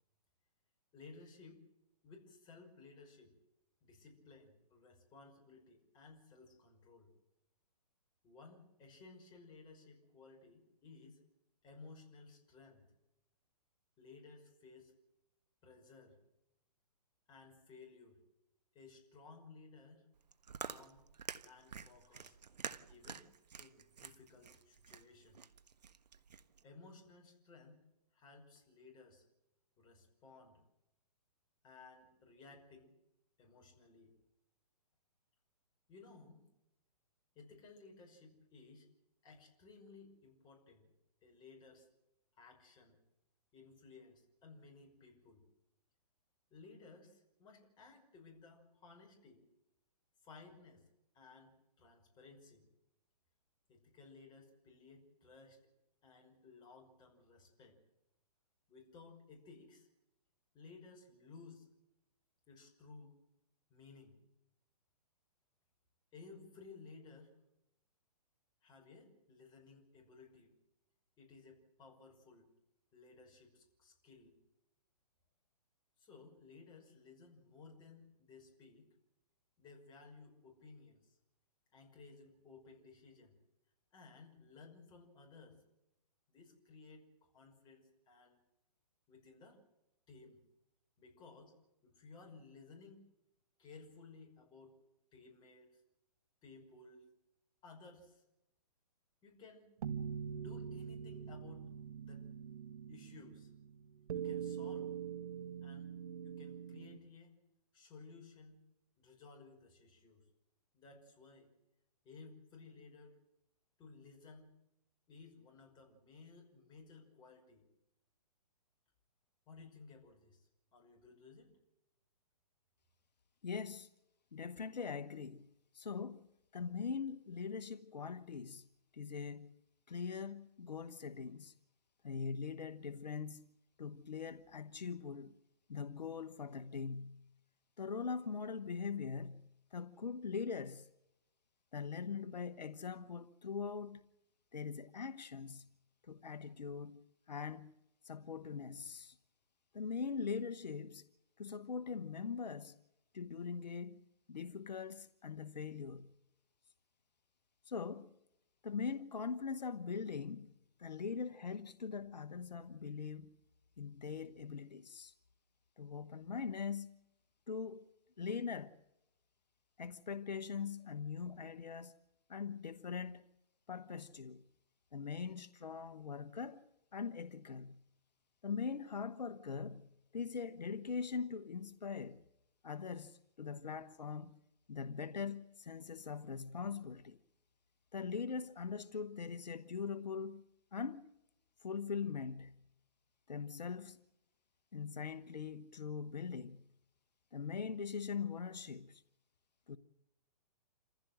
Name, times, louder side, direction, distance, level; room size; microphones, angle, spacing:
voice 1, 0.9-1.6 2.0-3.4 3.8-7.1 8.2-11.2 11.6-12.8 14.0-15.0 15.6-16.2 17.3-18.2 18.7-20.1 20.6-21.1 21.5-22.4 22.9-25.4 26.6-27.8 28.1-29.2 29.8-30.7 31.6-33.0 33.4-34.2 35.9-36.5 37.3-38.9 39.2-40.9 41.2-41.9 42.4-43.0 43.5-45.5 46.5-49.5 50.2-50.9 51.1-52.7 53.7-55.6 56.0-57.8 58.7-59.9 60.5-61.7 62.5-63.2 63.7-64.2 66.1-67.4 68.6-70.5 71.2-72.5 72.9-74.4 76.0-78.9 79.6-81.1 81.7-83.4 83.9-85.6 86.3-88.4 89.1-89.6 90.1-90.4 91.0-93.1 93.6-94.8 95.1-95.8 96.4-97.1 97.6-98.2 99.2-99.8 100.3-101.7 102.0-102.3 102.9-103.5 104.1-105.0 105.6-105.9 106.2-107.3 107.7-108.7 109.0-110.3 110.7-111.5 112.0-113.2 113.8-114.6 115.1-117.6 119.5-121.6, left 4 dB, 20° left, 5.8 m, -58 dB
Chewing mastication, 20.2-26.6, right 6 dB, 80° right, 1.3 m, -48 dB
sound 1, 99.8-107.0, right 8 dB, 60° right, 1.8 m, -44 dB
voice 2, 123.4-123.9 124.3-125.5 125.7-126.3 126.5-128.7 128.9-129.5 129.9-131.5 132.0-133.5 133.8-135.3 135.7-137.3 137.8-140.9 141.7-144.0 144.5-145.7 146.0-147.0 147.3-147.7 148.0-149.2 149.7-151.0 151.4-152.8 153.1-154.0 154.3-156.1 157.6-158.1 158.6-163.3 163.8-165.1 165.8-167.0 167.5-168.8 169.8-171.9 172.3-173.2 173.7-174.4 174.9-176.6 176.9-177.8 178.4-182.2 182.6-184.3 184.7-187.2 187.9-190.4 190.7-191.1 191.6-192.6 193.3-194.0 194.7-196.6 197.3-199.0 199.7-199.8, left 6 dB, 85° left, 1.0 m, -42 dB
27.5 x 15.5 x 7.6 m
hypercardioid pair, 140°, 21 cm